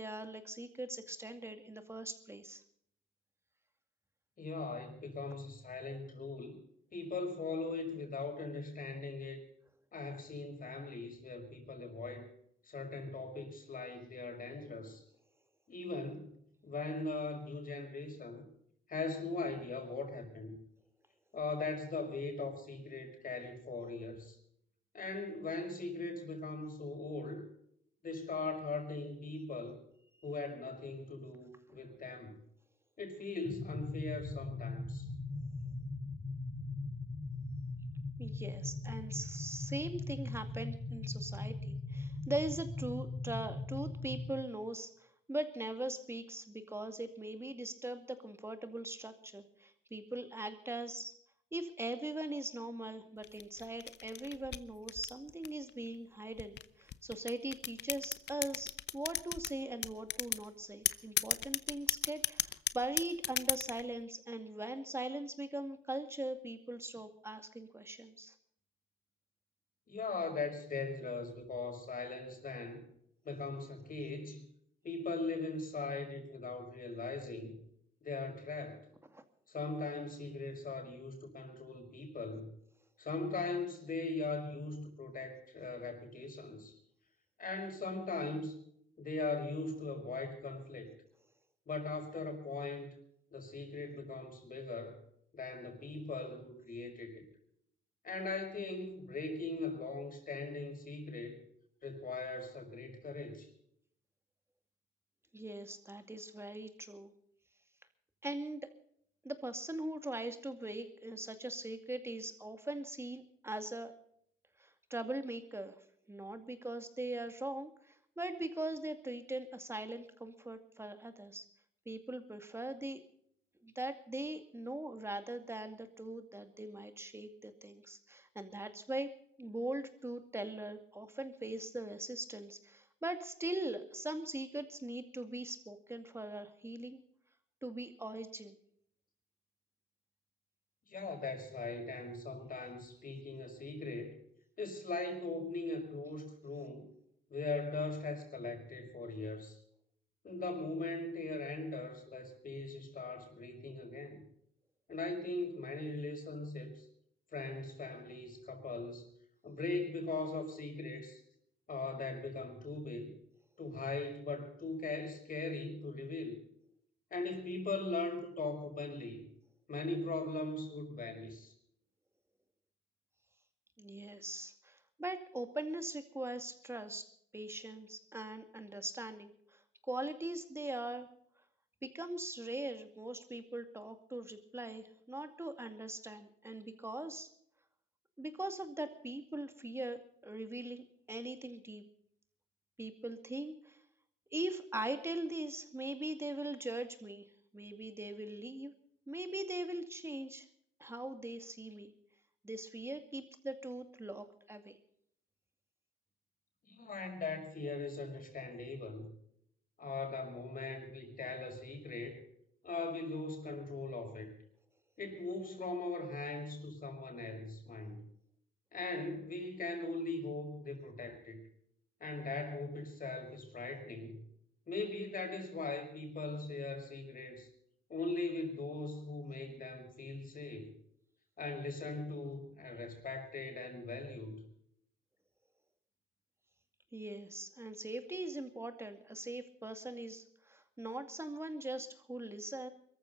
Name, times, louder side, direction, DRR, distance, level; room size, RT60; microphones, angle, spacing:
voice 1, 0.0-2.6 38.2-51.1 51.5-68.3 79.1-79.2 105.3-107.1 108.2-108.6 109.2-113.9 114.6-115.8 116.1-121.4 121.9-123.0 123.6-129.1 129.4-137.0 137.6-138.6 173.8-177.1 177.3-179.6 179.9-181.1 181.8-187.3 188.2-191.8 192.8-193.8 194.3-197.3 197.5-198.7 199.1-200.5 200.8-201.9 202.4-204.8 236.9-242.7, right 1 dB, 10° right, 8 dB, 2.3 m, -41 dB
voice 2, 4.4-6.6 6.9-9.4 9.9-12.3 12.6-15.0 15.7-16.3 16.6-18.4 18.9-20.5 21.3-24.4 24.9-27.4 28.0-29.8 30.2-32.3 33.0-35.1 69.9-72.8 73.2-74.4 74.8-77.6 78.0-78.9 79.5-82.5 83.0-86.7 87.4-88.5 89.0-90.9 91.7-92.9 93.3-95.0 95.3-97.2 98.0-101.4 101.8-103.5 140.9-144.1 144.6-146.9 147.3-149.6 150.2-154.2 154.9-156.9 157.3-159.0 159.4-161.2 161.7-163.1 163.6-166.4 167.1-169.2 169.7-171.5 206.7-209.1 209.8-212.2 212.6-214.3 215.0-218.0 218.7-221.4 222.0-224.2 224.7-227.5 227.9-230.7 231.4-234.3, left 3 dB, 45° left, 3 dB, 5.8 m, -40 dB
sound 1, 33.4-44.3, left 3 dB, 25° left, 4.0 m, -40 dB
sound 2, 53.2-55.7 56.4-59.5 59.8-60.4 60.9-63.8, left 11 dB, 60° left, 0.8 m, -34 dB
23.5 x 14.0 x 4.0 m, 0.68 s
cardioid pair, 90°, 20 cm